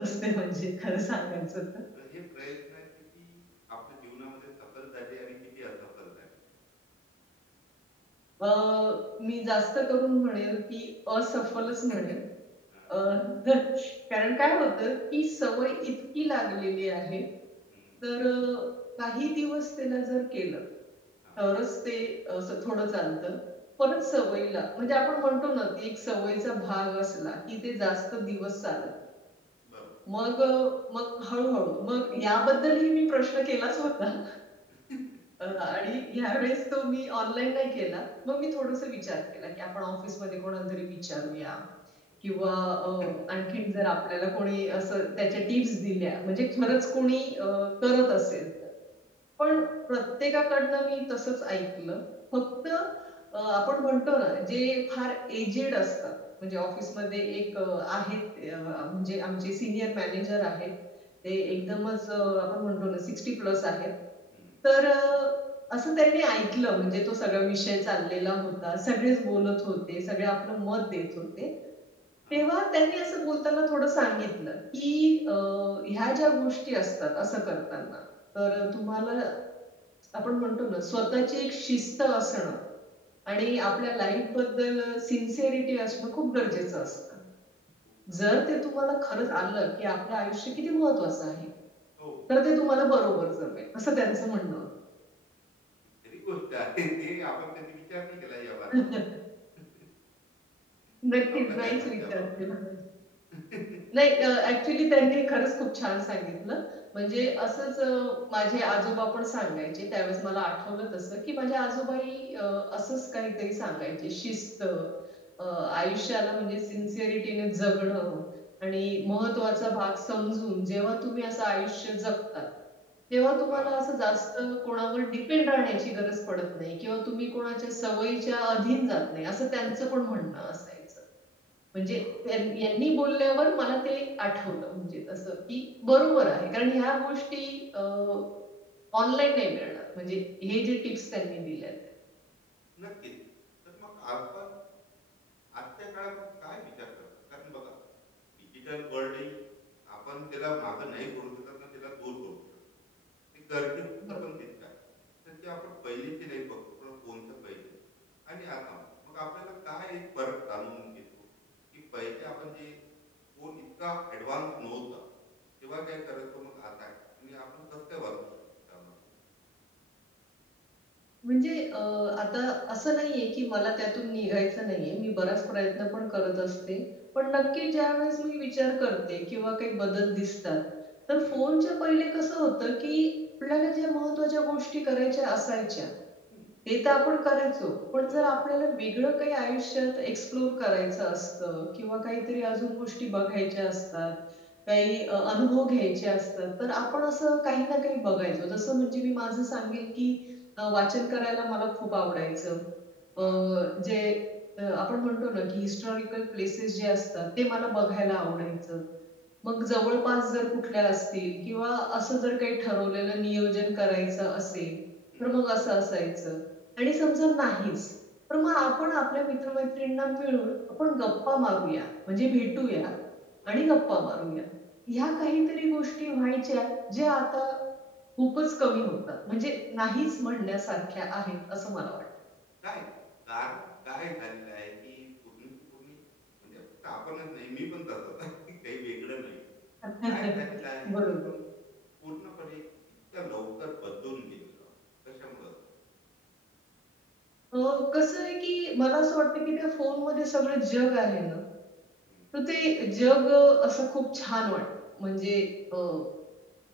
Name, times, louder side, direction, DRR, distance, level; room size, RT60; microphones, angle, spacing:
voice 1, 0.0-1.8 8.4-12.2 12.9-17.2 18.0-18.7 19.0-20.6 21.4-23.4 23.8-28.9 30.1-34.3 35.4-41.6 42.2-48.7 49.4-52.0 52.3-52.9 53.3-56.1 56.4-60.7 61.2-63.9 64.6-65.3 65.7-71.5 72.3-78.0 78.3-79.3 80.1-82.6 83.3-87.2 88.1-91.5 92.3-94.7 98.7-99.0 101.0-102.8 103.9-106.6 106.9-114.9 115.4-118.2 118.6-122.5 123.1-130.8 131.7-138.2 138.9-141.7 154.1-154.2 171.2-176.8 177.1-180.6 181.1-183.1 183.4-185.9 186.7-194.1 194.7-200.2 200.6-202.6 203.2-204.1 204.6-208.8 209.4-214.8 215.2-216.4 216.8-217.9 218.3-222.9 223.4-224.5 224.9-227.6 228.2-232.0 239.8-240.3 240.8-241.3 247.5-251.4 252.3-254.6 255.0-256.0, right 1 dB, ahead, -7 dB, 1.7 m, -28 dB
voice 2, 1.9-2.8 3.1-3.4 3.7-4.5 4.7-6.2 11.9-12.0 12.7-12.9 17.7-18.0 21.2-21.4 29.6-29.9 34.9-35.0 35.5-35.6 42.3-42.5 43.0-43.1 46.5-46.8 49.5-49.6 64.3-64.5 72.2-72.5 78.5-78.7 87.8-88.2 92.0-92.2 96.0-98.9 99.7-99.8 101.5-102.2 103.3-103.8 104.3-104.4 107.2-107.4 119.0-119.1 123.5-123.7 131.8-132.2 142.8-143.1 143.6-144.5 145.5-147.7 148.6-149.4 149.9-152.3 153.5-153.8 154.2-154.3 154.6-154.7 155.4-157.6 158.3-160.9 161.9-162.8 163.3-165.0 165.6-166.9 167.2-168.1 168.7-168.9 181.2-181.4 186.3-186.5 188.1-188.4 192.2-192.3 203.2-203.4 215.1-215.3 218.5-218.7 223.4-223.5 225.2-225.3 232.6-232.8 233.3-235.1 235.4-235.5 235.8-236.0 236.4-238.3 238.6-239.4 240.1-241.3 242.0-242.6 243.1-244.7 245.0-245.5 252.1-252.3, left 1 dB, 70° left, -3 dB, 2.8 m, -40 dB
12.5 x 9.3 x 2.4 m, 1.1 s
head